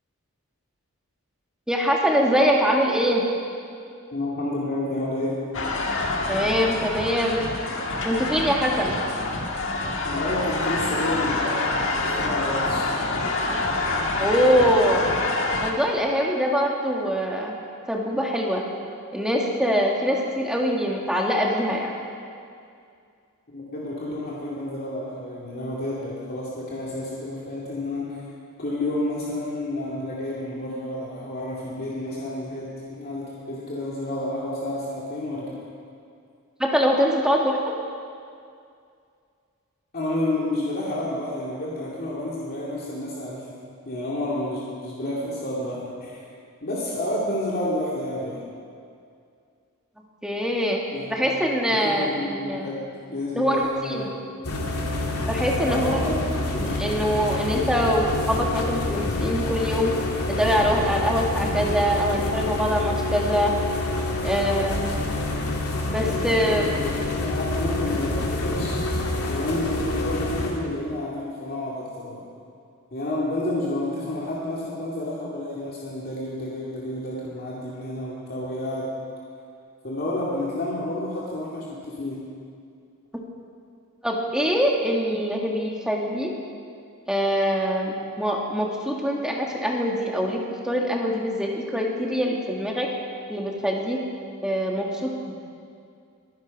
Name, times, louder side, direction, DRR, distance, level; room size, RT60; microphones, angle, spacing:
voice 1, 1.7-3.2 6.3-7.4 8.0-9.0 14.2-15.0 15.6-17.5 17.9-18.6 19.1-21.9 36.6-37.6 50.2-50.8 51.1-52.7 53.4-54.1 55.2-59.9 60.3-63.5 64.2-64.9 65.9-66.7 84.0-86.3 87.1-92.9 93.3-94.0 94.4-95.3, equal, 5° right, -1 dB, 1.8 m, -23 dB
voice 2, 4.1-5.3 10.0-12.9 23.5-28.3 28.6-35.6 39.9-43.5 43.9-46.2 46.6-48.4 50.9-51.2 51.7-52.8 53.1-54.2 55.6-56.8 66.0-68.7 69.3-72.2 72.9-78.9 79.8-82.2, left 1 dB, 45° left, -6 dB, 2.4 m, -30 dB
sound 1, 5.5-15.7, left 2 dB, 60° left, 1.6 m, -26 dB
sound 2, 54.4-70.5, left 2 dB, 85° left, 2.4 m, -27 dB
23.0 x 10.5 x 5.4 m, 2.3 s
head